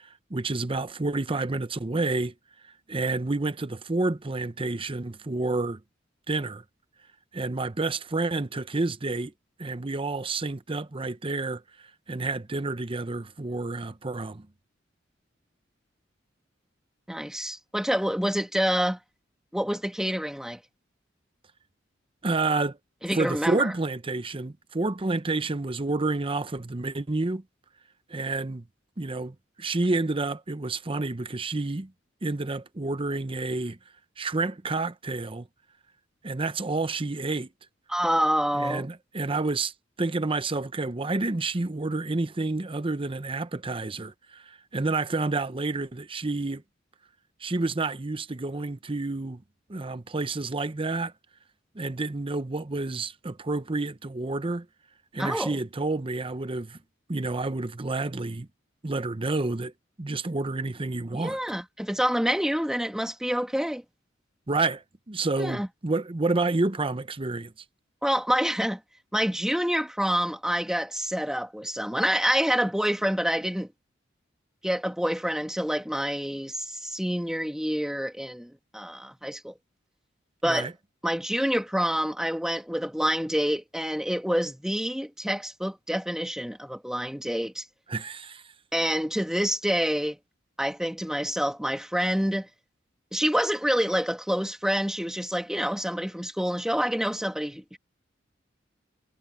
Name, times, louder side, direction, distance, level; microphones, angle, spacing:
voice 1, 0.0-2.3 2.9-5.8 6.3-6.6 7.3-9.3 9.6-14.5 22.2-22.8 23.1-27.4 28.1-28.7 29.0-31.9 32.2-33.8 34.2-35.5 36.2-37.5 38.5-39.7 40.0-46.6 47.4-49.4 49.7-51.1 51.7-54.7 55.1-56.8 57.1-58.5 58.8-59.7 60.0-61.4 64.5-67.5 80.4-80.7 87.9-88.4, right 3 dB, 30° right, 0.8 m, -29 dB
voice 2, 17.1-19.0 19.5-20.6 23.0-23.7 37.9-38.9 55.2-55.6 61.1-63.8 65.4-65.7 68.0-68.8 69.1-73.7 74.6-79.5 80.4-80.7 81.0-87.7 88.7-90.2 90.6-92.5 93.1-97.8, equal, 5° right, 2.1 m, -27 dB
head